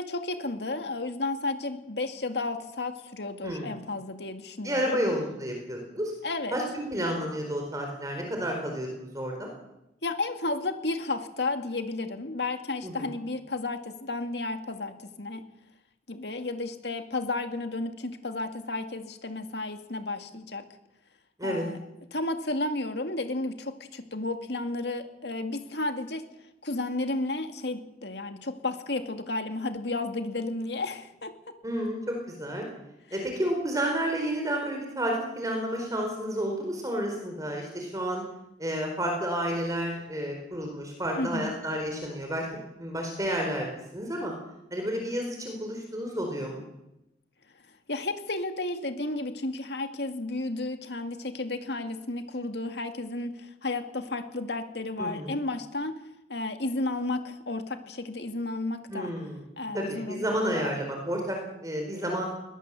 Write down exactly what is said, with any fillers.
Çok yakındı. O yüzden sadece beş ya da altı saat sürüyordur en Hımm. fazla diye Bir araba düşünüyorum. yolculuğu yapıyordunuz. Kaç Evet. gün planlanıyordu o tatiller? Ne kadar kalıyordunuz orada? Ya, en fazla bir hafta diyebilirim. Belki, Hı işte, hı. hani, bir pazartesiden diğer pazartesine gibi ya da, işte, pazar günü dönüp çünkü pazartesi herkes, işte, mesaisine başlayacak. Evet. Eee, tam hatırlamıyorum. Dediğim gibi çok küçüktüm. Bu planları, eee, biz sadece kuzenlerimle şeydi, yani, çok baskı yapıyorduk aileme, "Hadi bu yaz da gidelim." diye. Hımm, çok güzel. E, peki o kuzenlerle yeniden böyle bir tatil planlama şansınız oldu mu sonrasında? İşte, şu an, eee, farklı aileler, eee, kurulmuş, Hı farklı hı. hayatlar yaşanıyor. Belki, ımm, başka yerlerdesiniz ama, hani, böyle bir yaz için buluştuğunuz oluyor mu? Ya, hepsiyle değil dediğim gibi çünkü herkes büyüdü, kendi çekirdek ailesini kurdu. Herkesin hayatta farklı dertleri Hı var. hı. En başta, eee, izin almak, ortak bir şekilde izin almak da, Hımm. eee, Tabii, bir zor zaman oluyor. ayarlamak, ortak, eee, bir zaman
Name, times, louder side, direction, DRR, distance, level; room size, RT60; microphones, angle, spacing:
voice 1, 0.0-5.0 6.2-6.6 10.0-15.4 16.1-20.6 21.4-21.8 22.1-26.2 26.6-31.5 41.2-41.5 47.9-56.0 56.3-59.1 59.6-60.7, left 2 dB, 65° left, 7 dB, 2.2 m, -32 dB
voice 2, 3.4-3.7 4.6-6.1 6.5-9.5 12.8-13.1 21.4-21.6 31.6-32.7 33.1-38.2 38.6-44.3 44.7-46.6 55.0-55.4 58.9-59.5 59.7-62.2, equal, 20° right, 2 dB, 4.5 m, -31 dB
21.5 x 19.5 x 7.7 m, 0.89 s
head